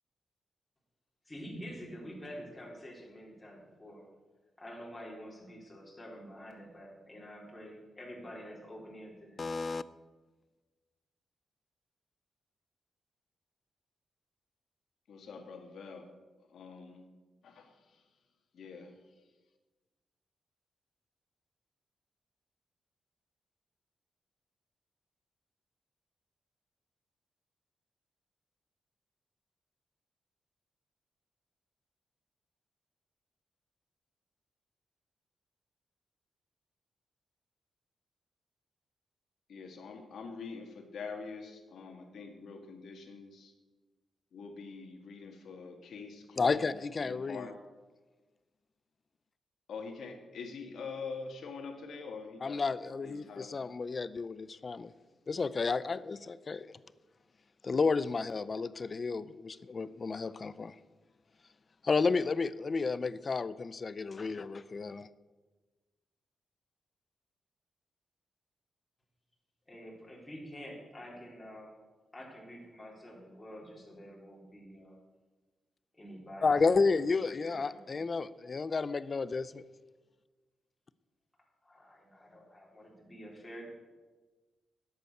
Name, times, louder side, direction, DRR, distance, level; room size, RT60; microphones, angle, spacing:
voice 1, 1.3-4.1 4.6-9.6 69.7-71.8 72.1-75.0 75.9-78.0 81.6-83.6, equal, 15° left, -3 dB, 3.6 m, -48 dB
voice 2, 9.4-9.8 46.4-47.5 52.4-54.9 55.3-56.7 57.6-60.7 61.8-65.1 76.4-79.6, left 4 dB, 40° left, 17 dB, 0.5 m, -31 dB
voice 3, 15.1-16.1 16.5-17.0 17.4-18.0 18.6-18.9 39.5-43.5 44.3-47.6 49.7-52.6 53.0-53.6, left 5 dB, 80° left, 5 dB, 1.8 m, -45 dB
11.0 x 8.0 x 6.7 m, 1.3 s
cardioid pair, 90°, 0 cm